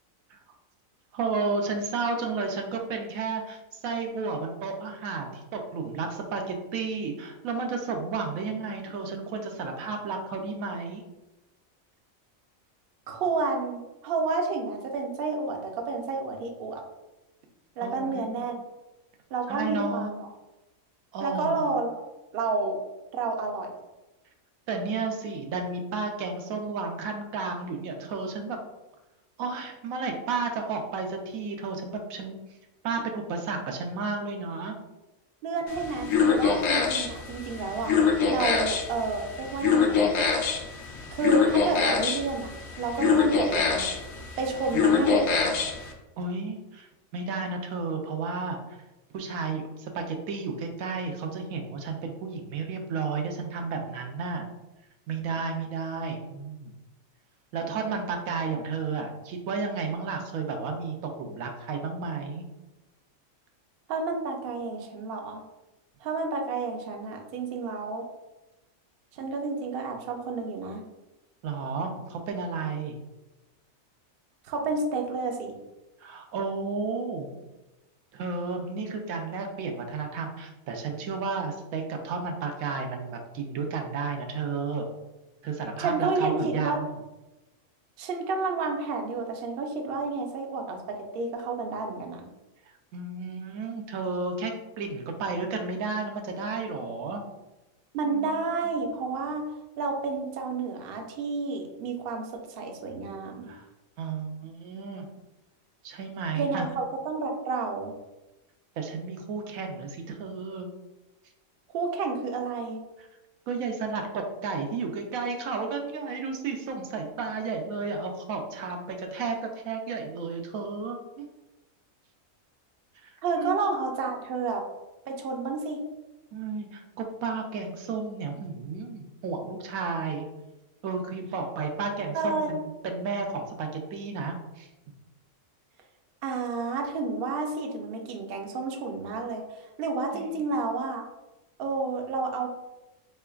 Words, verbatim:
โฮฉันเศร้าจังเลยฉันก็เป็นแค่ไส้อั่วบนโต๊ะอาหารที่ตกหลุมรักสปาเกตตี้แล้วมันจะสมหวังได้ยังไงเธอฉันควรจะสารภาพรักเขาดีไหมควรเพราะว่าถึงแม้จะเป็นไส้อั่วแต่ก็เป็นไส้อั่วที่อวบแล้วก็เนื้อแน่นแล้วก็มีใช่เนาะความอ๋อแล้วก็เราเราเราอร่อยแต่เนี่ยสิดันมีป้าแกงส้มวางขั้นกลางอยู่เนี่ยเธอฉันแบบโอ๋อเมื่อไหร่ป้าจะออกไปสักทีเธอฉันแบบฉันป้าเป็นอุปสรรคกับฉันมากเลยนะเลื่อนใช่ไหมหรือ You're a ว่าจริง dumbass. ๆจริงๆแล้วอ่ะ You're a เราเอ dumbass. อเรียกว่ายัง You're ไง a ดีอ่ะ dumbass. คือ You're a ถ้าเกิดเราไม่ dumbass. เลื่อนอ่ะเราก็ต้อ You're ง a ไป dumbass. ไปชน You're ป้า a อีก dumbass. โอ๊ยไม่ได้นะเธอเพราะว่าผู้ชายสปาเกตตี้อยู่ใกล้ๆเขาจะเห็นว่าฉันเป็นผู้หญิงไม่เรียบร้อยถ้าฉันทำแบบนั้นน่ะไม่ได้ไม่ได้อืมแล้วทอดมันปลากายอย่างเธออ่ะคิดว่ายังไงบ้างล่ะเคยแบบว่ามีตกหลุมรักใครบ้างไหมถ้ามันปลากายอย่างฉันเหรอถ้ามันปลากายอย่างฉันอะจริงๆแล้วฉันก็จริงๆก็แอบชอบคนหนึ่งอยู่นะหรอเขาเป็นอะไรเขาเป็นสเต็กเลยสิโอ้เธอนี่คือการแลกเปลี่ยนวัฒนธรรมแต่ฉันเชื่อว่าสเต็กกับทอดมันปลากายมันแบบกินด้วยกันได้นะเธอเธอสารภาพรักเขาฉันก็ยังหรือยัง คิดว่าฉันกำลังวางแผนอยู่แต่ฉันก็คิดว่ายังไงไส้อั่วกับสปาเกตตี้ก็เข้ากันได้เหมือนกันนะอืมเธอแค่กลิ่นก็ไปด้วยกันไม่ได้แล้วมันจะได้หรอมันได้เพราะว่าเราเป็นเจ้าเหนือที่มีความสดใสสวยงามอ๋อใช่ไหมยังไงอ่ะเขาก็ต้องรักเราแต่ฉันมีคู่แข่งแล้วสิเธอคู่แข่งคืออะไรก็ยายสลัดตกไก่ที่อยู่ใกล้ๆเขานั่นไงดูสิส่งสายตาใหญ่เลยอ่ะเอาขอบชามไปกระแทกกระแทกใหญ่เลยเธอเธอก็ลองเอาจานเธออะไปชนบ้างสิอืมก็ป้าแกงส้มเนี่ยหืมห่วงลูกชายเออคือบอกไปป้าแกงเส้มเป็นอเป็นแม่ของสปาเกตตี้นะอ่าถึงว่าสิถึงไม่กลิ่นแกงส้มฉุนมากเลยหรือว่าจริงๆแล้วอ่ะเออเราเอา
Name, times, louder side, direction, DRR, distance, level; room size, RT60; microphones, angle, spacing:
voice 1, 1.1-11.0 17.8-18.6 19.5-20.1 21.1-21.6 24.7-28.6 29.4-32.4 32.8-34.8 44.7-45.1 46.2-48.8 49.1-54.4 55.1-56.7 57.5-62.5 71.4-73.0 76.0-77.4 78.1-84.9 85.4-86.9 92.9-97.2 98.1-98.4 103.5-103.6 104.0-105.1 105.8-106.7 108.8-110.7 113.5-121.2 123.0-123.6 126.3-130.3 130.8-134.7 140.1-140.5, right 4 dB, 85° right, 3 dB, 1.0 m, -32 dB
voice 2, 13.1-16.8 17.8-18.6 19.3-20.3 21.2-21.9 22.3-22.8 23.1-23.7 35.4-38.0 38.3-40.1 41.1-43.9 44.4-45.4 63.9-65.4 66.0-68.1 69.1-70.8 74.4-75.6 85.8-86.8 88.0-92.3 97.9-99.5 99.8-103.5 106.3-107.9 111.7-112.8 123.2-124.7 125.1-125.8 132.1-132.5 136.2-139.4 139.8-141.0 141.6-142.5, right 3 dB, 60° right, 3 dB, 0.6 m, -30 dB
sound 1, 35.7-45.9, left 5 dB, 65° left, 0.8 m, -25 dB
3.7 x 3.3 x 2.3 m, 1.0 s
omnidirectional pair, 1.4 m